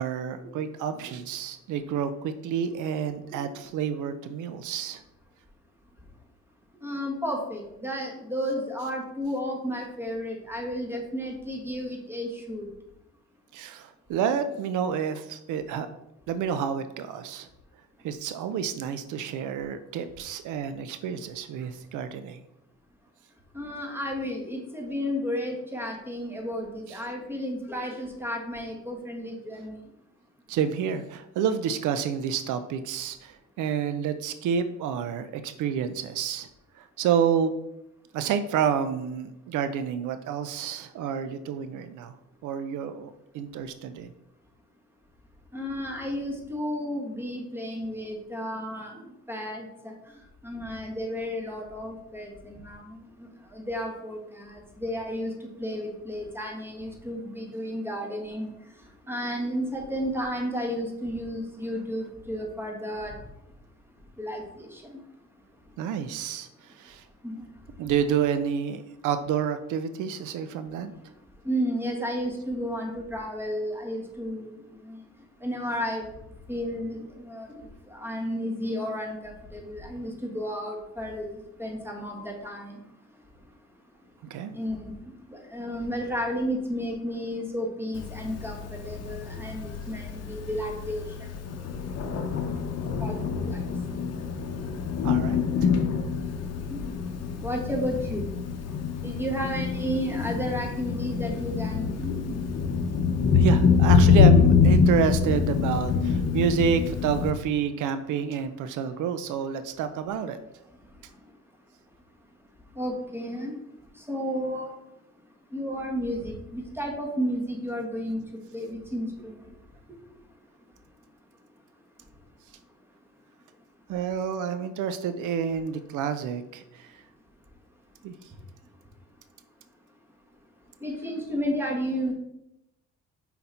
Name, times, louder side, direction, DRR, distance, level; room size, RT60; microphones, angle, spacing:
voice 1, 0.0-5.0 13.5-15.9 16.3-17.5 18.0-22.4 30.5-36.5 36.8-37.5 38.1-42.1 42.4-44.1 65.8-67.0 67.8-70.9 84.3-84.6 95.0-95.7 103.3-110.4 123.9-127.0 128.0-128.1, right 7 dB, 85° right, 10 dB, 0.5 m, -29 dB
voice 2, 6.8-12.7 23.5-29.8 45.5-50.0 50.4-55.3 55.6-58.5 59.1-63.1 64.2-65.0 67.2-67.5 71.4-75.0 75.4-76.1 76.5-81.3 81.6-82.8 84.5-91.3 93.0-93.6 96.7-96.8 97.4-98.3 99.0-102.4 112.7-113.6 113.9-114.7 115.5-118.2 118.5-119.4 130.8-132.1, equal, 5° right, 1 dB, 1.5 m, -32 dB
Thunder, 88.0-107.3, left 5 dB, 55° left, 0.8 m, -25 dB
5.6 x 4.0 x 4.2 m, 0.86 s
cardioid pair, 90°, 30 cm